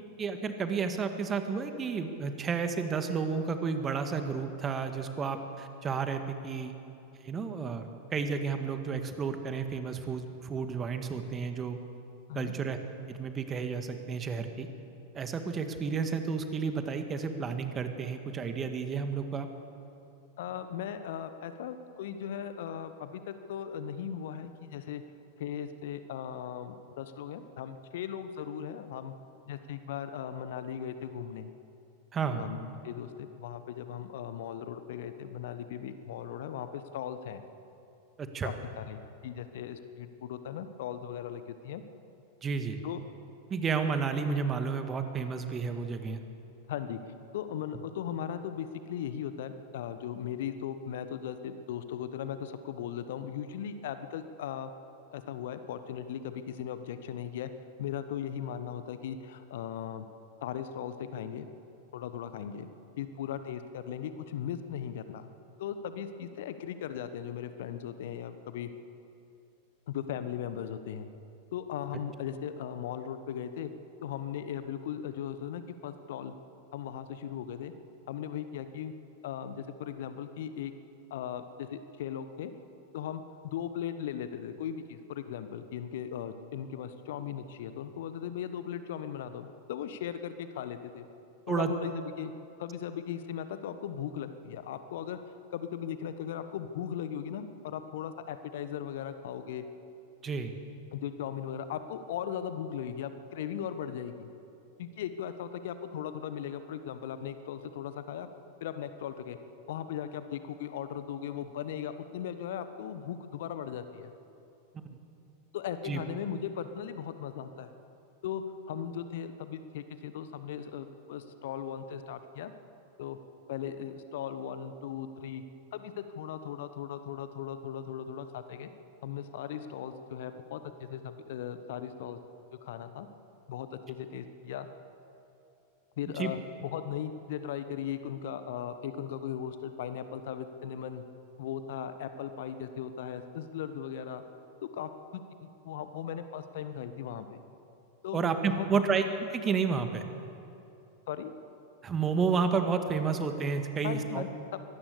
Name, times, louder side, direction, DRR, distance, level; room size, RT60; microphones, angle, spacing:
voice 1, 0.2-6.7 7.2-11.8 12.3-12.8 13.1-14.7 15.1-19.5 32.1-32.4 38.2-38.5 42.4-42.8 43.5-46.2 91.5-91.7 100.2-100.5 114.7-114.9 115.8-116.0 136.2-136.3 148.1-149.0 149.3-150.0 151.8-154.2, right 5 dB, 20° right, 7 dB, 2.0 m, -31 dB
voice 2, 20.4-25.0 25.4-29.1 29.5-31.5 32.4-37.4 38.4-41.8 42.8-43.0 46.7-47.0 47.3-54.7 55.1-57.5 57.8-60.0 60.4-61.5 61.9-62.7 63.0-65.3 65.6-68.7 69.9-71.1 71.5-73.7 74.0-76.3 76.7-77.7 78.1-78.9 79.2-80.7 81.1-82.5 82.9-91.0 91.5-92.3 92.6-95.2 95.5-99.6 100.9-104.3 104.8-108.3 108.6-109.4 109.7-114.1 115.5-117.7 118.2-122.5 123.0-123.2 123.5-125.4 125.7-128.7 129.0-132.2 132.6-133.1 133.5-134.7 136.0-141.0 141.4-144.2 144.6-147.4 148.0-148.2 148.4-148.8 151.1-151.3 153.8-154.6, left 9 dB, 55° left, 11 dB, 1.2 m, -38 dB
24.0 x 19.0 x 6.9 m, 2.7 s
figure-of-eight pair, 90°, 0 cm